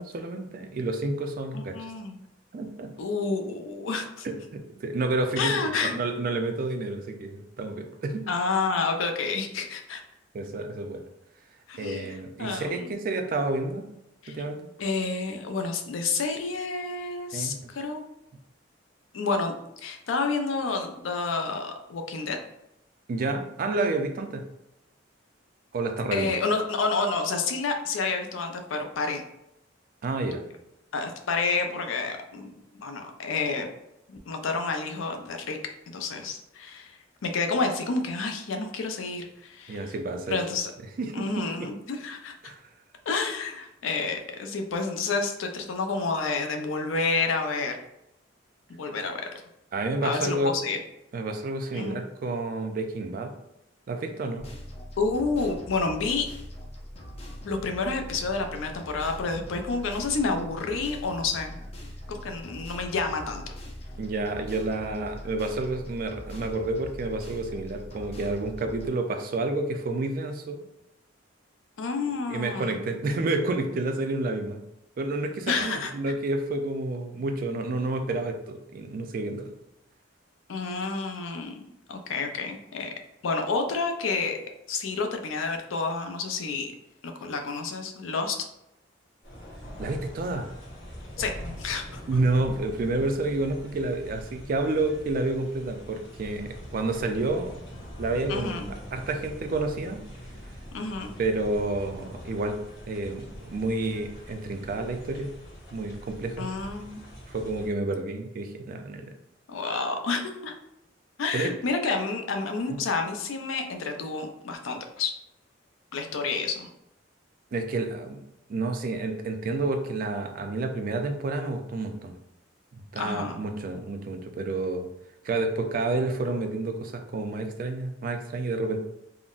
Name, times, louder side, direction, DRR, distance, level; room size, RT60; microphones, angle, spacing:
voice 1, 0.0-1.9 2.5-2.9 4.2-8.2 10.3-11.0 11.8-13.8 14.3-14.6 17.3-17.6 23.1-24.4 25.7-26.3 30.0-30.4 39.7-40.4 41.0-41.7 42.4-42.6 49.7-50.5 51.1-53.3 53.9-54.5 64.0-70.6 72.3-74.6 75.0-79.5 89.8-90.5 92.1-97.5 98.0-98.6 98.9-100.0 101.2-102.6 102.9-105.3 105.7-106.5 107.3-109.1 111.3-111.5 117.5-118.2 118.5-122.2 122.7-124.9 125.2-128.8, right 2 dB, 45° right, 6 dB, 0.3 m, -29 dB
voice 2, 1.5-2.2 3.0-4.3 5.4-5.9 8.3-10.0 11.7-12.9 14.2-14.4 14.8-18.0 19.1-22.4 26.1-29.2 30.9-33.7 34.1-35.6 35.9-39.9 40.3-40.7 41.1-42.5 43.1-47.8 48.8-49.3 50.0-50.8 51.7-52.0 55.0-56.3 57.4-61.6 62.1-63.4 71.8-72.8 75.5-76.1 80.5-81.6 81.9-82.9 83.2-84.4 84.7-86.7 87.0-88.4 91.2-91.3 91.6-92.0 98.3-98.7 100.7-101.1 106.4-107.0 109.5-110.5 111.2-115.1 115.9-116.7 123.0-123.4, left 4 dB, 85° left, 5 dB, 0.4 m, -29 dB
sound 1, 54.4-68.9, equal, 30° left, 0.5 m, -42 dB
sound 2, 89.2-107.7, equal, 50° left, 1.5 m, -43 dB
3.7 x 2.0 x 2.4 m, 0.84 s
head